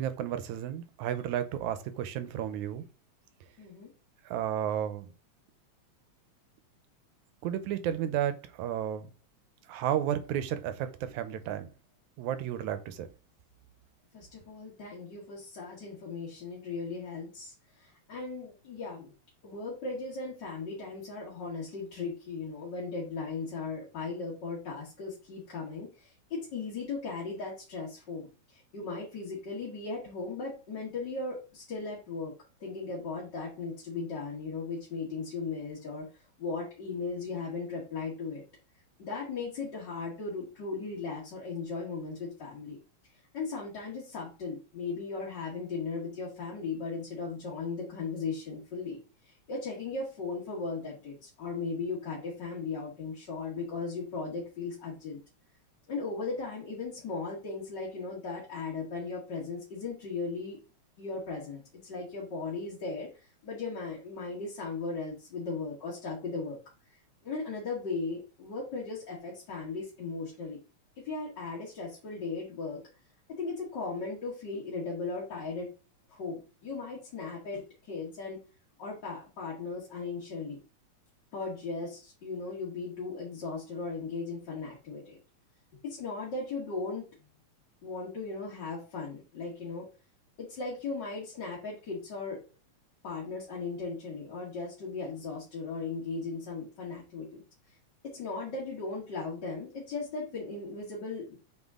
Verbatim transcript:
We have conversation. I would like to ask a question from you. Uh, could you please tell me that uh, how work pressure affect the family time? What you would like to say? First of all, thank you for such information. It really helps. And yeah, work pressures and family times are honestly tricky, you know, when deadlines are pile up or tasks keep coming. It's easy to carry that stress home. You might physically be at home, but mentally you're still at work, thinking about that needs to be done, you know, which meetings you missed or what emails you haven't replied to it. That makes it hard to ru- truly relax or enjoy moments with family. And sometimes it's subtle. Maybe you're having dinner with your family, but instead of joining the conversation fully, you're checking your phone for work updates. Or maybe you cut a family outing short because your project feels urgent. And over the time, even small things like, you know, that add up and your presence isn't really your presence. It's like your body is there, but your mi- mind is somewhere else with the work or stuck with the work. And another way, work pressures affects families emotionally. If you had had a stressful day at work, I think it's a common to feel irritable or tired at home. You might snap at kids and or pa- partners unintentionally, or just you know you be too exhausted or engage in fun activity. It's not that you don't want to you know have fun, like you know, it's like you might snap at kids or partners unintentionally or just to be exhausted or engage in some fun activities. It's not that you don't love them, it's just that when invisible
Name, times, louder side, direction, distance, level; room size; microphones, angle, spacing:
voice 1, 0.0-2.8 4.3-5.1 7.4-9.1 9.7-11.7 12.2-13.1, right 10 dB, 85° right, 2.2 m, -32 dB
voice 2, 3.6-3.9 14.1-19.1 19.4-32.3 32.6-38.4 39.0-42.8 43.0-55.2 55.9-60.6 61.0-66.6 67.2-70.6 71.0-72.9 73.4-75.7 76.1-78.4 78.8-80.6 81.3-85.2 85.8-87.1 87.8-89.9 90.4-92.4 93.0-97.8 98.0-101.4, left 4 dB, 40° left, 2.3 m, -37 dB
8.1 x 4.3 x 3.7 m
omnidirectional pair, 3.3 m